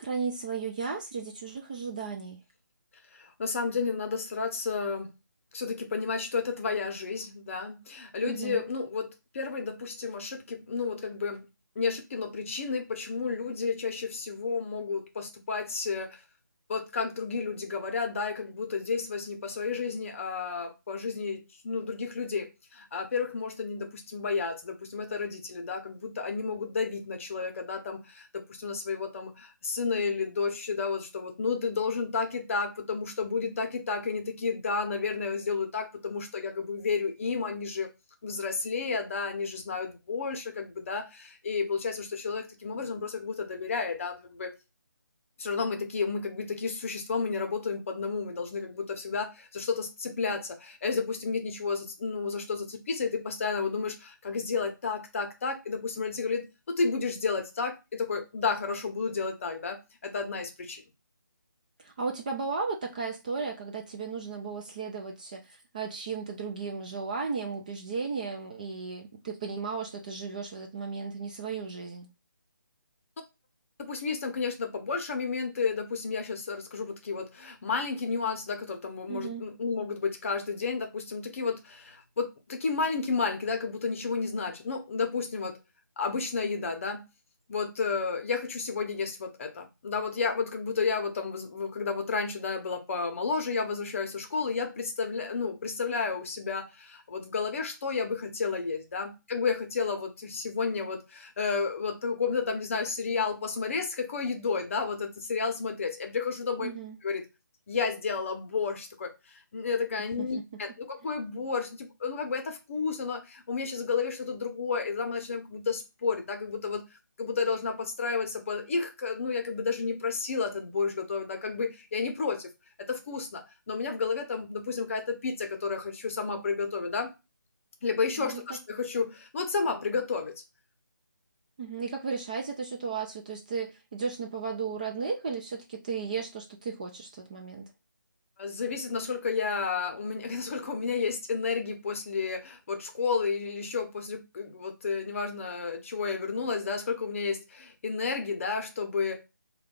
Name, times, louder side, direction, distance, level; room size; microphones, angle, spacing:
voice 1, 0.0-2.4 8.2-8.6 61.8-72.1 79.1-79.4 106.6-107.0 110.2-110.3 128.2-128.4 131.6-137.6, right 5 dB, 25° right, 0.3 m, -35 dB
voice 2, 3.1-5.1 5.5-11.5 11.8-16.2 16.7-37.9 38.2-44.5 45.4-60.8 73.8-85.6 86.0-87.1 87.5-106.7 107.0-107.2 107.7-116.8 117.2-122.5 122.8-127.1 127.8-130.3 138.4-149.2, left 5 dB, 40° left, 0.7 m, -31 dB
3.3 x 2.3 x 3.7 m
figure-of-eight pair, 155°, 11 cm